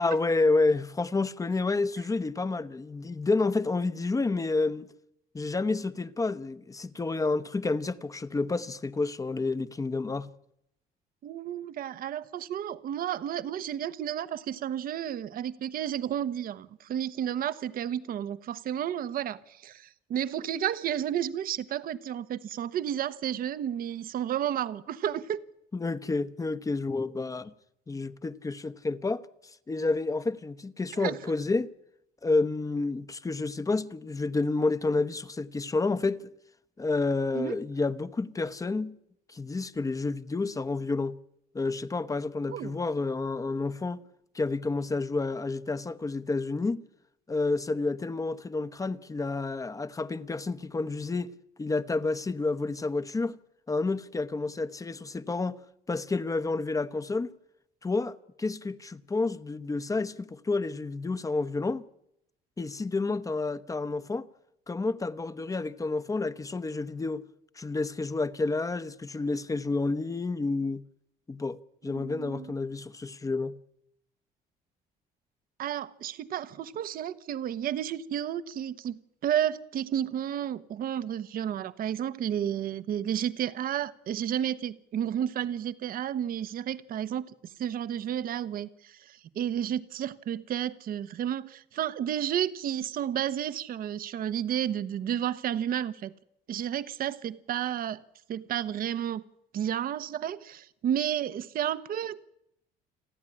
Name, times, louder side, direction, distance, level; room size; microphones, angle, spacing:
voice 1, 0.0-4.9 5.3-10.3 25.7-27.5 27.9-29.2 29.7-31.7 32.2-36.3 36.8-39.0 39.3-41.2 41.5-44.0 44.3-46.8 47.3-51.3 51.6-53.4 53.7-55.5 55.9-57.3 57.8-61.8 62.6-64.3 64.7-67.2 67.6-70.8 71.3-73.6, left 3 dB, 20° left, 0.9 m, -29 dB
voice 2, 11.2-25.4 31.0-31.2 37.3-37.6 42.5-42.8 71.9-72.5 75.6-87.3 87.6-96.1 96.5-98.0 98.3-99.2 99.5-102.3, right 10 dB, 60° right, 1.1 m, -32 dB
29.0 x 11.0 x 10.0 m
cardioid pair, 110°, 17 cm